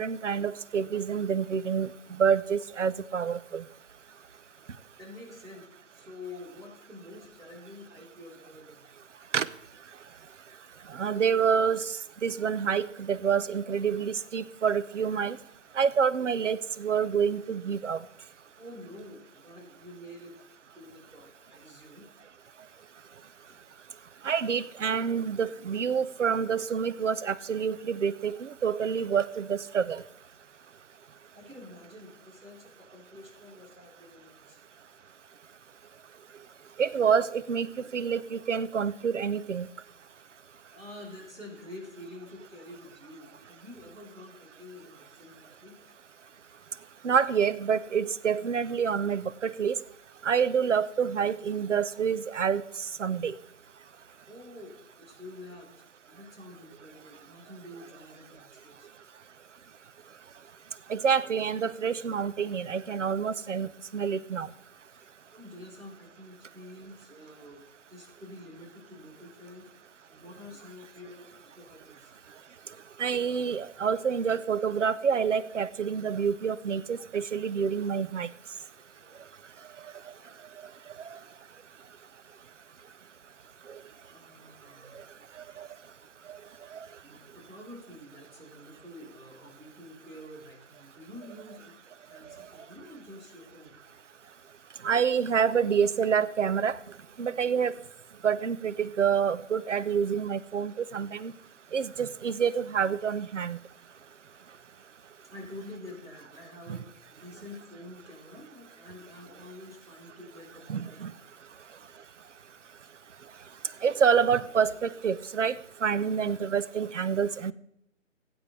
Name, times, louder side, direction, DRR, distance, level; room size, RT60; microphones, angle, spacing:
voice 1, 0.0-1.9 2.2-3.6 9.3-9.5 10.9-11.9 12.2-15.4 15.8-18.0 24.2-30.0 36.8-37.7 37.9-39.7 47.0-49.8 50.2-52.6 53.0-53.3 60.9-64.5 73.0-78.3 85.6-85.7 94.8-96.8 97.2-97.7 98.2-101.3 101.7-103.6 106.7-106.8 110.7-111.1 113.8-115.5 115.8-117.5, right 7 dB, 65° right, 17 dB, 0.7 m, -27 dB
voice 2, 4.7-5.7 6.0-8.9 17.3-17.4 18.6-22.1 23.5-23.6 31.3-34.6 40.7-45.8 54.3-58.9 65.3-69.7 70.1-72.2 78.7-79.3 80.0-80.5 84.1-85.0 87.0-91.7 92.1-93.8 105.2-111.3 112.7-112.8, left 1 dB, 90° right, -2 dB, 4.3 m, -48 dB
17.5 x 8.8 x 3.3 m, 0.79 s
figure-of-eight pair, 150°, 39 cm